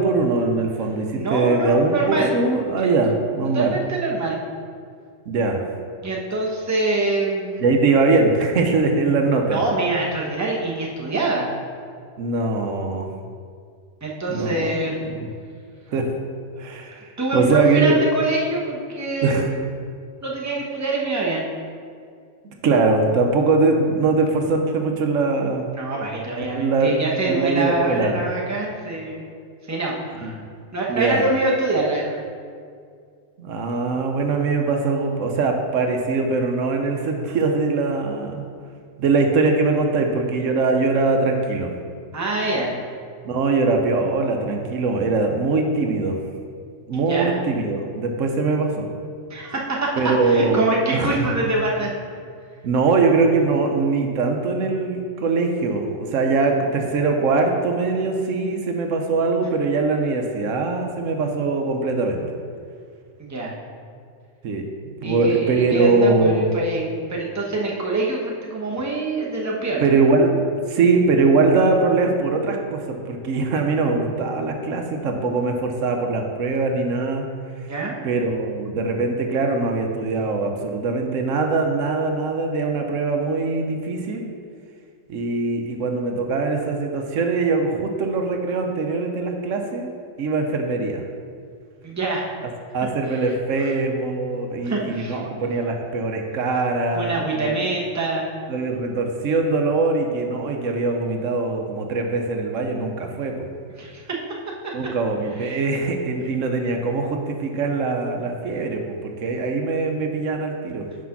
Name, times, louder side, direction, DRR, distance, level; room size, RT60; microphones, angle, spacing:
voice 1, 0.0-3.8 5.3-5.6 7.6-9.6 12.2-13.1 14.3-14.8 15.1-15.3 15.9-16.1 16.6-18.0 19.2-19.5 22.6-25.7 26.5-26.9 27.2-28.2 30.2-30.3 30.9-31.2 33.4-38.4 39.0-41.7 43.2-46.2 46.9-48.9 50.0-50.6 50.9-51.1 52.6-62.3 64.4-66.5 69.8-77.3 78.0-84.3 85.1-91.0 92.7-97.5 98.5-103.4 104.7-110.9, right 3 dB, 75° right, 3 dB, 1.1 m, -22 dB
voice 2, 1.2-2.3 2.8-2.9 3.4-4.4 6.0-7.6 9.5-11.6 14.0-15.0 17.2-19.6 20.2-21.4 25.7-29.3 29.7-30.4 30.7-32.2 42.1-42.8 46.9-47.4 49.3-51.9 63.2-63.5 65.0-69.9 77.7-78.0 91.8-92.3 92.8-93.3 93.6-93.7 94.6-95.2 96.9-98.3 103.8-104.2 105.4-105.6, right 2 dB, 15° right, -3 dB, 0.9 m, -25 dB
6.1 x 5.0 x 5.8 m, 2.2 s
omnidirectional pair, 1.3 m